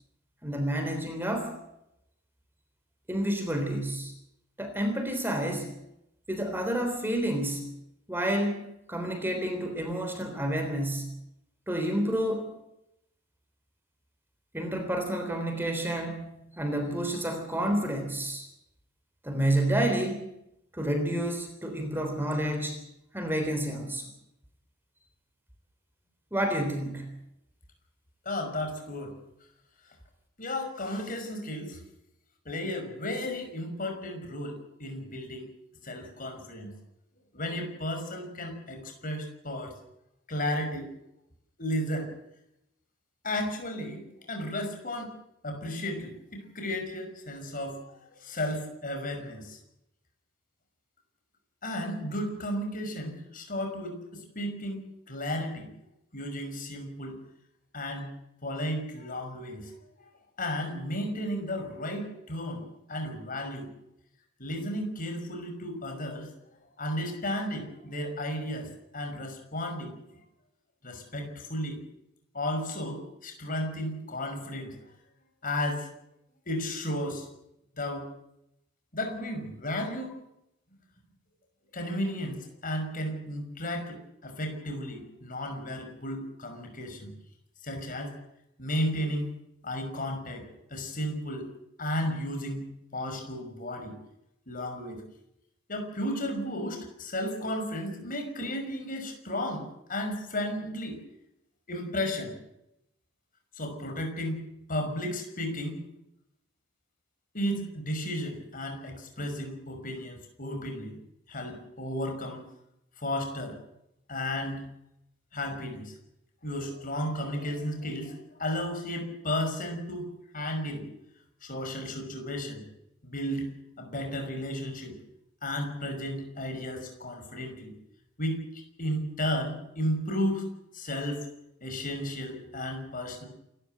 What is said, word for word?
and the managing of invisibilities. To empathize with the other of feelings while communicating to emotional awareness to improve interpersonal communication and the boosts of confidence. The measure daily to reduce to improve knowledge and vacancy also. What do you think? Yeah, that's good. Yeah, communication skills play a very important role in building self confidence. When a person can express thoughts, clarity, listen, actually, and respond appreciatively, it creates a sense of self awareness. And good communication start with speaking clarity, using simple and polite language, and maintaining the right tone and value, listening carefully to others, understanding their ideas, and responding respectfully also strengthen confidence as it shows the, that we value convenience and can interact effectively non-verbal communication such as maintaining eye contact a simple and using positive body language. The future boost self-confidence may creating a strong and friendly impression. So protecting public speaking is decision and expressing opinions openly help overcome foster and happiness. Your strong communication skills allows a person to handle social situation, build a better relationship, and present ideas confidently, which in turn improves self essential and personal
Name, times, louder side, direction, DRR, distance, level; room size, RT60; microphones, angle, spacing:
voice 1, 0.4-1.6 3.1-4.1 4.6-5.7 6.3-7.7 8.1-11.2 11.7-12.5 14.5-16.2 16.6-18.5 19.2-20.3 20.7-22.8 23.1-24.1 26.3-27.1, right 1 dB, 10° right, 5 dB, 3.6 m, -29 dB
voice 2, 28.3-29.2 30.4-31.8 32.5-35.5 35.8-36.7 37.3-39.7 40.3-40.9 41.6-42.1 43.2-45.1 45.4-49.6 51.6-55.7 56.1-57.2 57.7-58.1 58.4-59.7 60.4-63.7 64.4-66.3 66.8-69.9 70.8-71.8 72.3-74.8 75.4-75.9 76.5-77.3 77.8-78.1 78.9-80.2 81.7-84.0 84.2-87.1 87.6-88.1 88.6-89.3 89.6-90.4 90.7-91.5 91.8-93.9 94.5-95.0 95.7-101.0 101.7-102.4 103.6-104.4 104.7-105.8 107.3-111.0 111.3-112.4 113.0-113.6 114.1-114.7 115.3-115.9 116.4-120.1 120.3-120.9 121.4-122.6 123.0-123.5 123.8-125.0 125.4-127.7 128.2-131.3 131.6-133.3, left 1 dB, 45° left, 5 dB, 5.8 m, -33 dB
28.0 x 14.0 x 7.7 m, 0.83 s
head